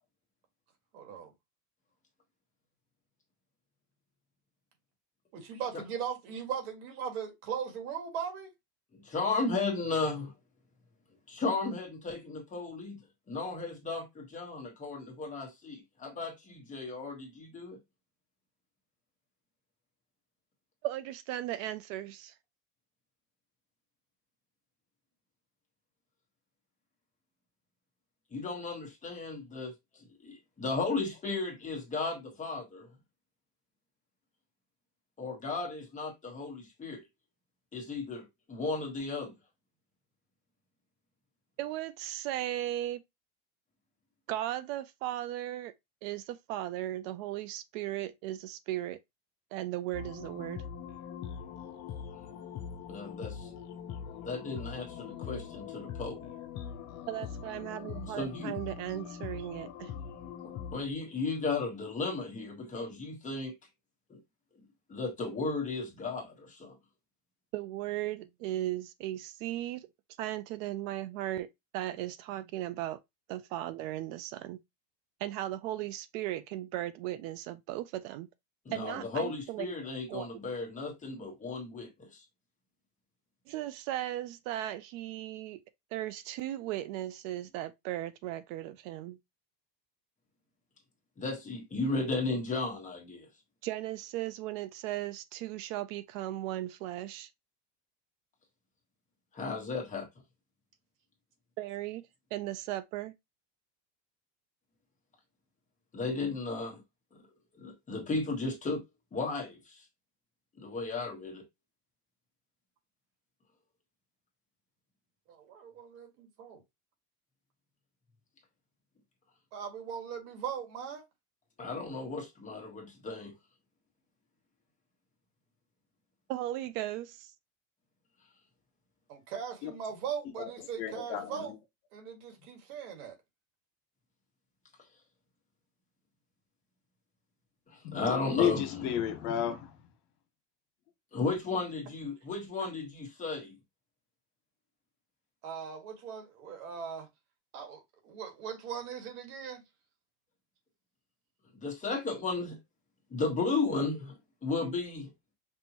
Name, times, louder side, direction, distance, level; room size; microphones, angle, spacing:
voice 1, 0.9-1.3 5.3-8.5 115.3-116.6 119.5-121.0 129.1-131.5 131.9-133.2 145.4-147.1 147.5-149.6, right 7 dB, 75° right, 2.0 m, -39 dB
voice 2, 8.9-10.3 11.3-13.0 13.3-17.8 28.3-32.9 35.2-37.0 37.7-39.3 52.9-53.5 54.2-56.3 58.2-58.5 60.4-63.5 64.1-64.2 64.9-66.8 78.6-82.2 91.2-93.3 99.3-100.1 105.9-106.8 107.1-107.2 107.6-108.8 109.1-109.8 110.6-111.4 121.6-123.3 137.7-138.7 141.1-143.6 151.5-152.6 153.1-155.1, left 3 dB, 15° left, 1.4 m, -35 dB
voice 3, 20.8-22.3 41.6-43.0 44.3-45.7 46.0-49.0 49.5-50.6 57.1-59.9 67.5-69.9 70.2-71.5 71.7-73.0 73.3-74.6 75.2-78.3 78.7-79.7 80.1-80.3 83.5-85.6 85.9-89.2 93.6-97.3 101.6-102.0 102.3-103.1 126.3-127.3, right 14 dB, 60° right, 0.5 m, -36 dB
sound 1, 49.9-60.8, left 8 dB, 35° left, 0.6 m, -42 dB
voice 4, 130.8-131.5 137.8-139.7, left 9 dB, 75° left, 1.4 m, -32 dB
5.4 x 2.6 x 2.9 m
supercardioid pair, 145°, 44 cm